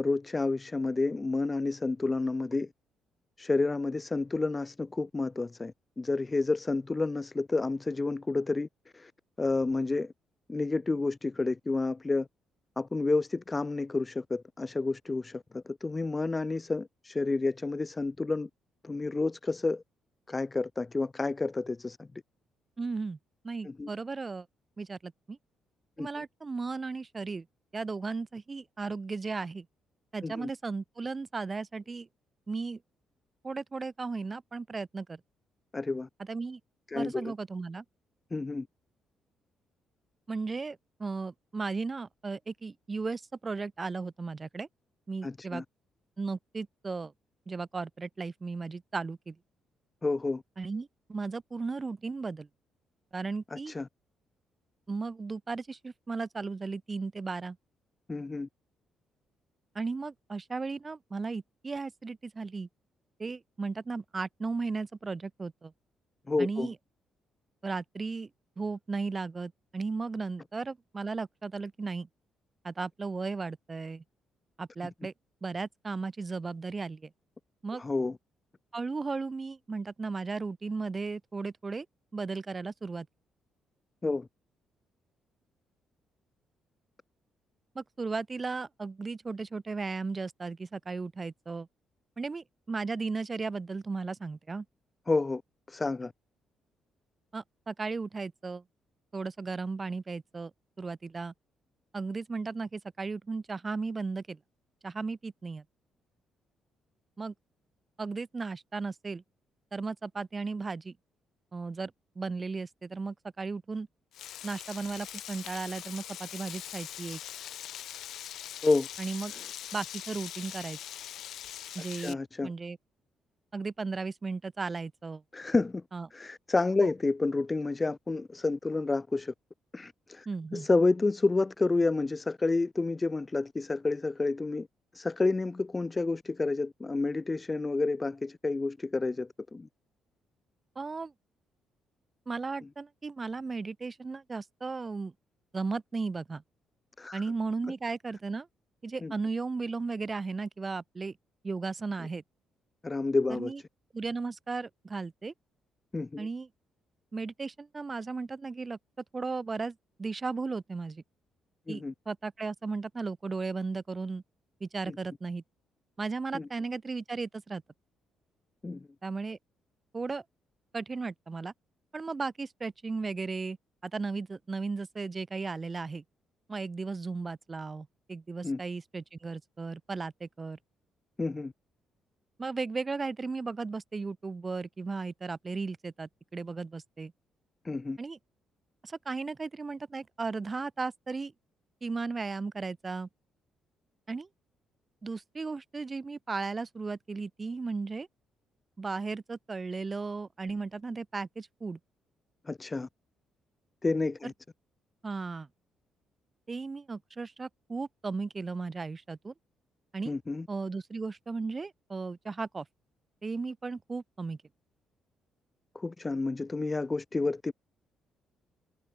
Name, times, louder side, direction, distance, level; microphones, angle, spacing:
voice 1, 0.0-2.7 3.4-8.7 8.9-9.1 9.4-10.1 10.5-12.3 12.8-18.5 18.8-19.8 20.3-22.1 23.6-23.9 26.0-26.1 30.2-30.5 35.7-36.1 36.9-37.3 38.3-38.7 45.2-45.6 50.0-50.4 53.5-53.9 58.1-58.5 66.3-66.7 77.8-78.2 84.0-84.3 95.1-95.4 95.7-96.1 118.6-118.9 122.0-122.5 125.3-125.8 126.1-129.3 129.7-130.3 130.5-134.7 134.9-139.7 147.0-147.2 149.0-149.1 152.8-153.5 155.9-156.3 161.7-161.9 164.9-165.0 166.3-166.5 168.6-168.9 178.4-178.6 181.2-181.5 187.6-188.0 202.5-202.9 203.8-204.3 210.1-210.5 215.7-217.5, left 3 dB, 25° left, 0.4 m, -30 dB
voice 2, 22.8-23.2 23.4-24.5 24.8-25.4 26.0-27.5 27.7-29.6 30.1-32.1 32.5-32.8 33.4-35.2 36.2-36.6 36.9-37.8 40.3-44.7 45.1-45.6 46.2-47.1 47.5-49.4 50.6-52.5 53.1-53.7 54.9-57.6 59.7-62.7 63.2-65.7 66.4-66.7 67.6-68.3 68.6-72.1 72.6-74.0 74.6-75.1 75.4-77.1 77.6-77.8 78.7-81.9 82.1-83.1 87.7-91.7 92.2-94.6 97.3-98.6 99.1-100.5 100.8-101.3 101.9-104.4 104.8-105.6 107.2-107.3 108.0-109.2 109.7-111.0 111.5-113.9 114.4-117.2 119.0-119.3 119.7-120.8 121.7-122.2 122.4-122.8 123.5-125.2 125.9-126.1 126.8-126.9 130.2-130.7 140.7-141.1 142.3-145.1 145.5-146.4 147.1-148.5 148.8-151.1 151.4-152.2 153.3-153.6 153.9-155.3 156.2-156.5 157.1-158.8 159.1-161.0 161.7-164.2 164.6-165.4 166.0-167.6 169.0-169.4 169.9-170.2 170.7-171.5 171.9-173.6 173.8-176.0 176.5-180.6 182.4-187.1 188.0-188.2 188.8-191.3 191.8-193.1 194.1-194.3 195.0-198.1 198.8-201.8 204.2-204.3 205.0-205.5 206.5-209.3 209.9-210.1 210.5-212.6 213.2-214.4, right 4 dB, 30° right, 3.3 m, -35 dB
Frying (food), 114.1-122.1, left 11 dB, 75° left, 3.8 m, -42 dB
cardioid pair, 90°, 0 cm